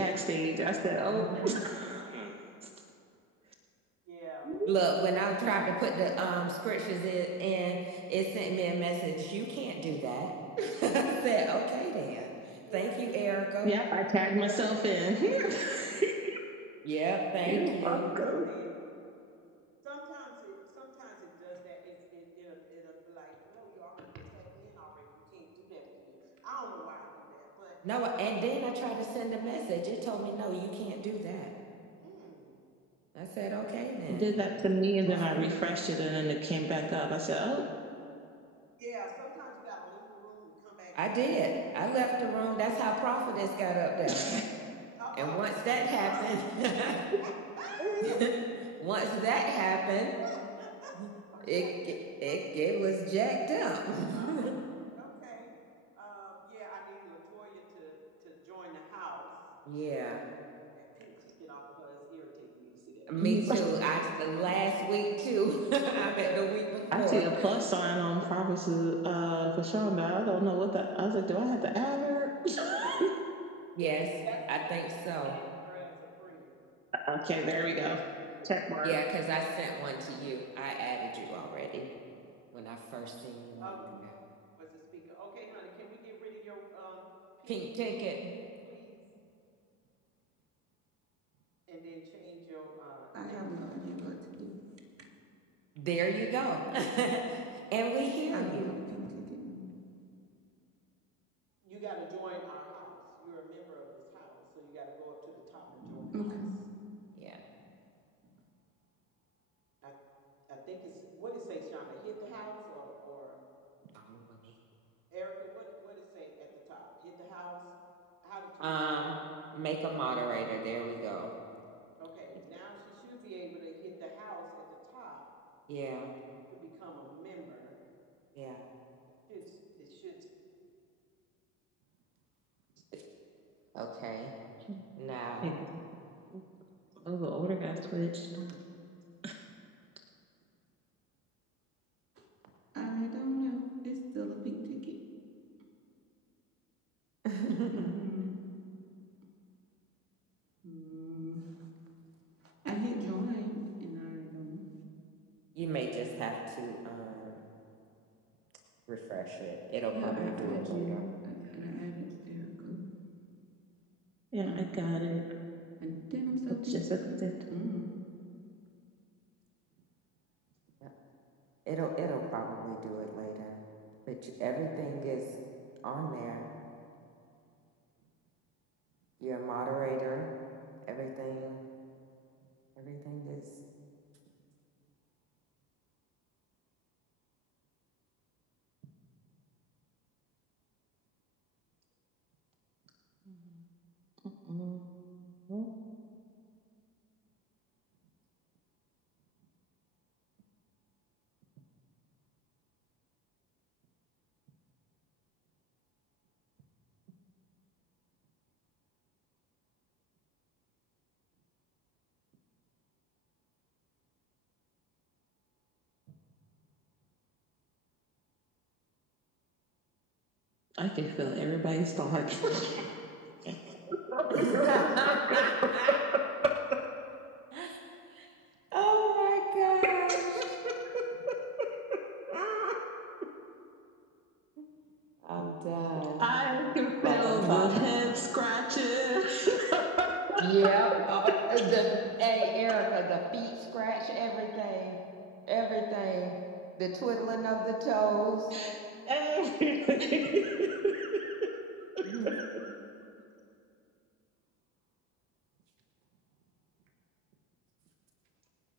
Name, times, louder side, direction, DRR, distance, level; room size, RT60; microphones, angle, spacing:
voice 1, 0.0-2.5 4.5-4.7 9.9-10.0 13.6-16.4 17.5-18.4 34.1-37.6 44.1-44.4 47.8-48.2 63.2-63.6 66.9-73.1 77.1-78.0 78.4-78.9 134.7-134.8 135.4-135.5 136.3-136.4 137.0-138.3 139.2-139.4 164.3-165.2 166.7-166.8 167.2-167.3 193.3-193.4 194.5-194.8 195.5-195.7 220.7-223.0 223.4-225.4 226.1-226.2 230.1-232.0 232.3-232.8 236.2-240.4 248.5-248.8 249.1-251.6 251.9-252.7, right 2 dB, 15° right, 3 dB, 1.1 m, -31 dB
voice 2, 0.9-1.6 4.7-13.7 16.8-18.1 27.8-31.5 33.1-34.3 35.0-35.5 40.9-44.2 45.2-47.0 48.0-48.3 48.8-50.1 51.0-51.1 51.4-52.0 52.2-54.5 59.7-60.2 63.1-67.5 73.8-74.1 74.5-75.3 78.8-81.9 82.5-83.6 87.5-88.4 95.8-98.7 107.2-107.4 113.9-114.5 118.6-119.2 119.5-121.3 125.7-126.1 128.4-128.6 132.9-133.0 133.7-134.3 135.0-135.6 138.4-138.5 147.2-147.9 155.6-157.4 158.9-161.0 171.7-173.6 174.1-175.2 175.8-176.5 179.2-180.3 180.9-181.6 182.8-183.4 224.3-226.0 227.5-227.8 228.1-228.3 228.7-230.5 235.2-236.3 237.0-237.7 240.4-245.0 245.5-246.4 246.8-248.5 252.0-252.3, right 4 dB, 80° right, 4 dB, 1.1 m, -32 dB
voice 3, 4.1-4.5 12.6-12.9 14.3-14.9 18.2-18.7 19.8-25.0 25.3-26.2 26.4-27.8 32.0-32.6 35.1-35.2 38.8-41.1 44.9-45.4 46.0-46.2 47.2-48.2 50.2-50.9 51.3-51.7 52.2-52.4 54.1-54.5 55.0-55.6 55.9-57.9 58.2-59.3 60.7-63.2 66.2-66.3 67.8-67.9 73.8-73.9 74.2-74.4 75.2-76.7 77.3-77.7 83.6-83.8 84.6-87.0 87.4-87.5 88.6-89.0 91.7-93.6 101.6-106.3 109.8-110.0 110.5-113.4 115.1-117.6 118.2-118.8 122.0-125.3 126.5-127.7 129.3-130.2, right 3 dB, 55° right, -2 dB, 3.2 m, -46 dB
voice 4, 93.1-94.6 95.0-95.1 98.3-99.8 105.8-106.5 142.7-145.0 147.7-148.3 150.6-151.7 152.6-154.6 159.9-162.8 164.4-165.0 165.8-167.2 167.5-167.9, right 1 dB, 35° right, 0 dB, 2.6 m, -38 dB
25.5 x 10.5 x 2.6 m, 2.5 s
hypercardioid pair, 75°, 40 cm